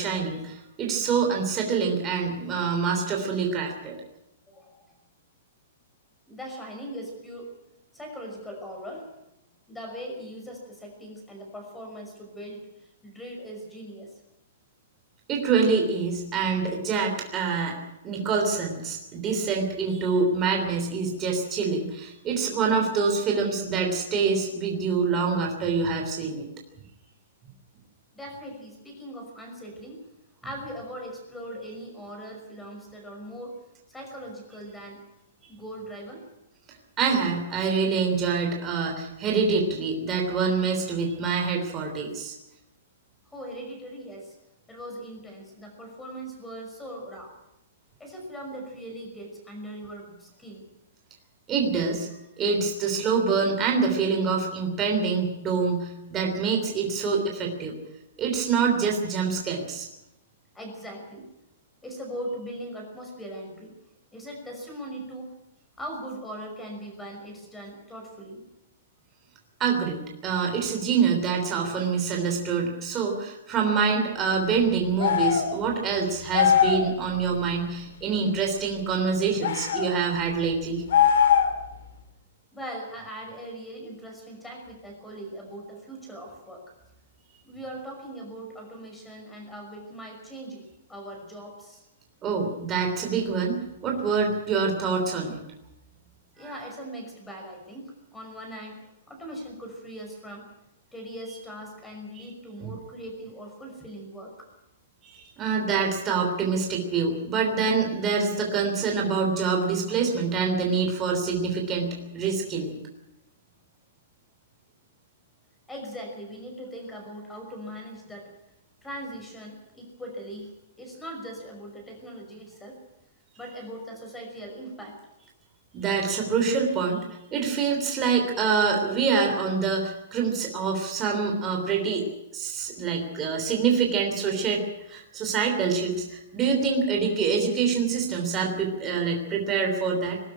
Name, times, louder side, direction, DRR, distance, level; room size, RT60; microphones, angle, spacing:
voice 1, 0.0-3.9 15.3-17.8 18.0-26.5 37.0-42.3 51.5-52.1 52.4-57.8 58.2-59.9 69.6-80.9 92.2-95.4 102.1-102.2 102.6-102.7 105.0-112.8 125.7-127.0 127.3-132.0 132.3-140.2, right 5 dB, 15° right, 1 dB, 3.4 m, -26 dB
voice 2, 4.5-4.9 6.3-7.5 7.9-9.1 9.7-14.1 28.1-30.0 30.4-33.6 33.9-35.0 35.5-36.2 43.2-44.3 44.7-47.4 48.0-50.6 60.5-61.3 61.8-63.7 64.1-65.3 65.8-68.4 82.5-86.6 87.4-90.6 90.9-91.8 96.4-100.5 100.9-104.5 115.7-118.3 118.8-122.8 123.4-125.0, equal, 5° left, 1 dB, 5.7 m, -40 dB
sound 1, 75.0-75.5 76.3-76.9 79.4-79.9 80.9-81.7, left 8 dB, 60° left, 2.8 m, -21 dB
22.5 x 13.0 x 9.9 m, 0.91 s
hypercardioid pair, 170°, 0 cm